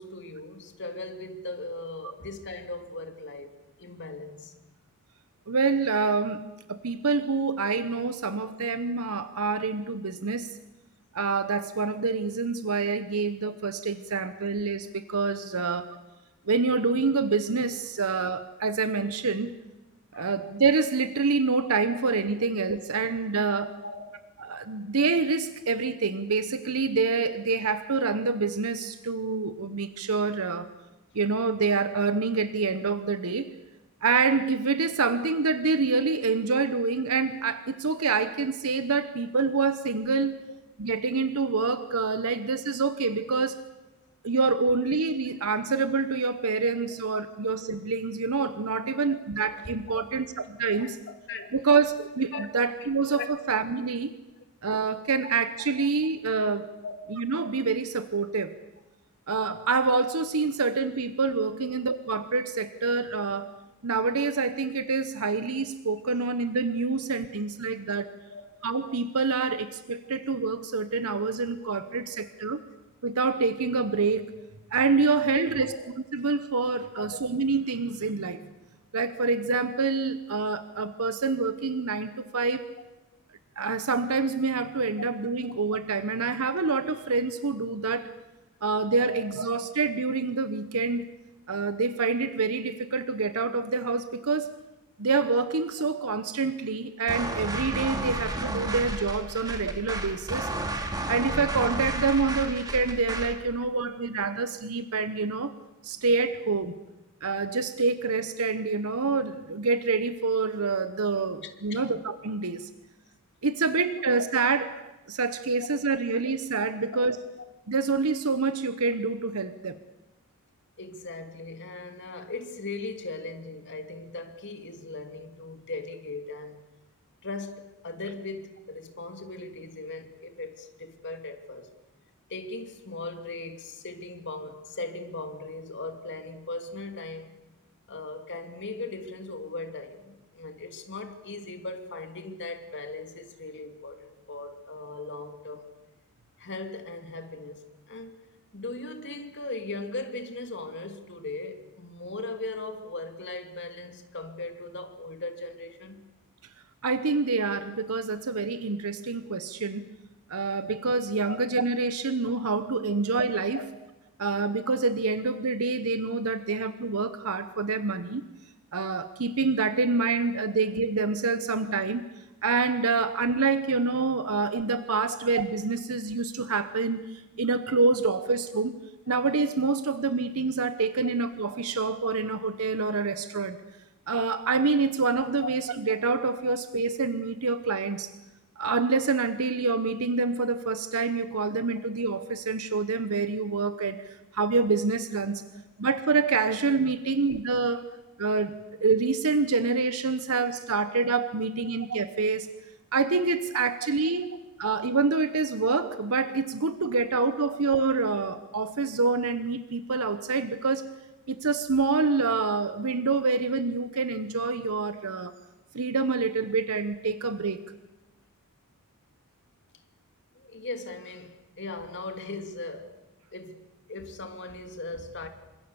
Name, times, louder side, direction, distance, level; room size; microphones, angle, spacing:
voice 1, 0.0-4.5 15.5-15.7 20.1-20.3 21.9-22.0 23.8-24.1 46.6-46.7 49.0-49.2 49.5-49.6 49.9-50.0 50.3-50.7 51.1-51.5 52.3-52.5 52.8-53.3 55.2-55.3 56.8-56.9 68.3-68.4 72.1-72.3 75.4-75.9 77.0-77.3 89.1-89.2 111.4-112.0 116.9-117.1 120.8-126.6 127.2-131.7 132.3-137.4 137.9-145.7 146.4-148.3 148.5-156.0 161.3-161.4 163.5-163.6 175.1-175.2 197.0-197.3 201.6-201.8 204.0-204.2 220.3-222.9 223.3-223.6 223.9-225.3, left 3 dB, 55° left, 2.8 m, -38 dB
voice 2, 5.5-10.6 11.1-15.9 16.5-19.5 20.1-23.7 24.4-30.7 31.1-33.6 34.0-40.4 40.8-43.6 44.2-51.0 51.5-54.1 54.6-56.7 57.1-58.6 59.3-63.5 63.8-68.2 68.6-72.6 73.0-74.3 74.7-75.7 76.1-78.4 78.9-82.6 83.6-88.1 88.6-91.1 91.5-94.6 95.0-100.5 101.1-105.5 105.8-106.7 107.2-112.7 113.4-117.2 117.7-119.8 156.8-159.9 160.3-163.6 164.2-168.2 168.7-172.0 172.4-178.8 179.1-183.6 184.1-188.1 188.6-195.4 195.8-197.9 198.2-202.5 202.9-210.9 211.3-215.3 215.7-217.6, right 4 dB, 85° right, 1.0 m, -26 dB
sound 1, 97.1-103.4, right 1 dB, 15° right, 2.4 m, -32 dB
28.5 x 25.5 x 7.0 m
head